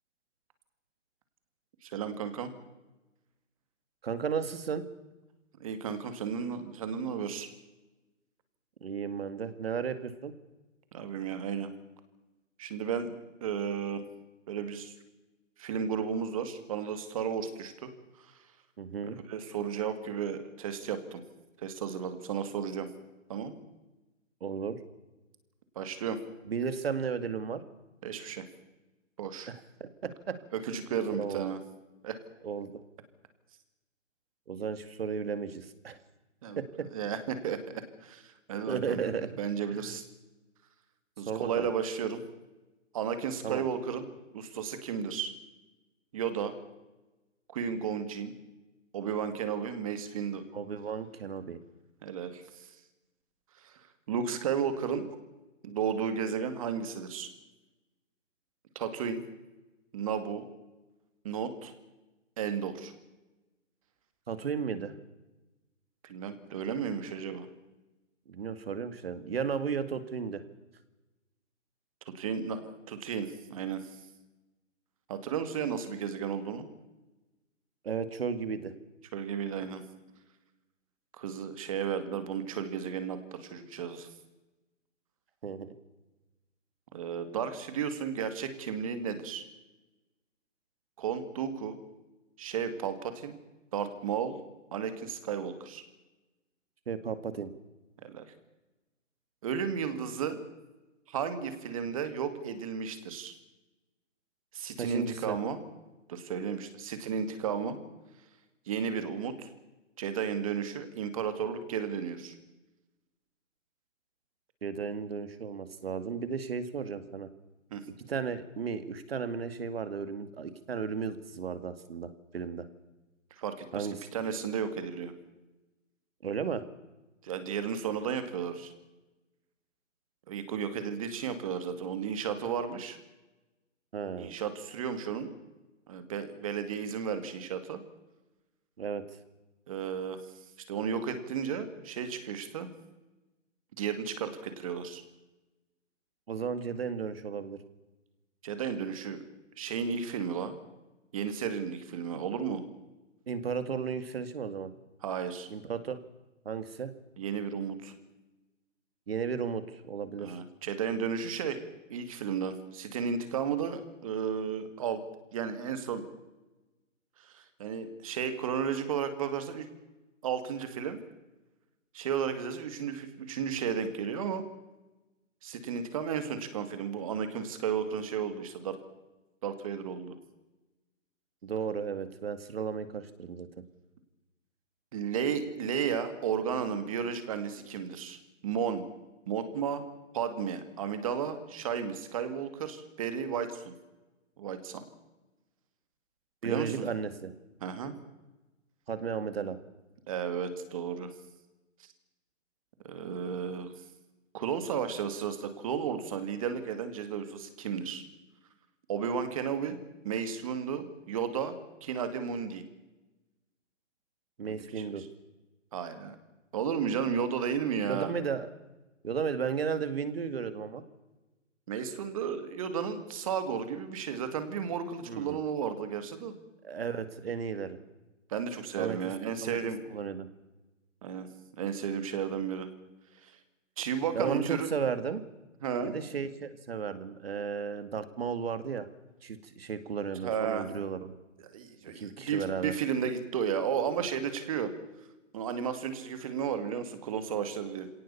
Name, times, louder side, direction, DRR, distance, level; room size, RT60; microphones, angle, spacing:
voice 1, 1.8-2.5 5.6-7.5 10.9-11.7 12.6-14.0 14.5-14.9 15.6-17.9 19.1-21.2 21.6-22.9 23.3-23.5 25.8-26.2 28.0-28.5 29.2-29.5 30.5-31.6 32.0-32.2 36.4-36.6 36.9-39.0 39.4-40.0 41.2-42.2 42.9-44.0 44.3-45.3 46.1-46.5 47.5-48.3 48.9-50.4 52.0-52.7 53.6-53.7 54.1-55.1 55.6-57.3 58.8-59.2 59.9-60.4 61.2-61.7 62.4-62.9 66.0-67.5 72.1-73.9 75.1-76.7 79.1-79.8 81.2-84.1 86.9-89.4 91.0-91.8 92.4-93.4 93.7-94.4 94.7-95.8 98.0-98.3 99.4-100.4 101.1-103.3 104.5-105.6 106.1-107.8 108.7-109.5 110.0-112.3 117.7-117.8 123.4-125.1 127.2-128.7 130.3-133.0 134.2-135.3 135.9-137.8 139.7-140.2 140.7-142.7 143.8-145.0 148.4-149.2 149.6-150.6 151.1-152.6 155.0-155.5 157.2-157.9 160.2-161.6 161.9-165.0 165.3-166.0 167.2-169.7 170.2-171.0 171.9-174.4 175.4-178.8 179.4-180.2 184.9-188.2 188.4-188.8 189.3-189.8 190.1-193.7 194.4-194.8 196.4-196.9 197.6-197.9 200.1-201.1 202.8-203.7 204.3-208.0 208.9-212.6 214.5-214.6 215.7-216.2 216.5-218.1 221.7-226.3 228.3-229.8 231.0-231.3 231.6-232.7 233.2-233.4 233.8-234.7 235.6-235.9 240.2-240.7 241.4-244.7 245.3-247.9, right 7 dB, 25° right, 10 dB, 2.3 m, -33 dB
voice 2, 4.0-4.9 8.8-10.3 18.8-19.2 24.4-24.8 26.5-27.6 29.5-30.4 31.2-31.4 32.4-32.8 34.5-36.0 36.6-36.9 38.7-39.3 39.7-39.9 41.3-41.7 43.4-43.6 50.5-51.6 64.3-64.9 68.3-70.4 77.8-78.7 85.4-85.7 96.9-97.5 104.8-105.4 114.6-117.3 118.1-122.7 123.7-124.1 126.2-126.6 133.9-134.3 138.8-139.0 146.3-147.6 153.3-154.7 155.5-156.0 156.5-156.9 159.1-160.4 181.4-183.5 196.4-197.3 198.9-199.6 214.4-215.0 217.8-218.5 219.0-220.8 225.0-225.4 226.6-227.8 228.8-229.0 229.4-229.6 229.9-230.3 234.1-235.2 235.9-238.9 239.2-241.2 241.9-242.7, right 6 dB, 50° right, 12 dB, 2.3 m, -34 dB
26.0 x 18.0 x 7.0 m, 1.1 s
hypercardioid pair, 165°, 38 cm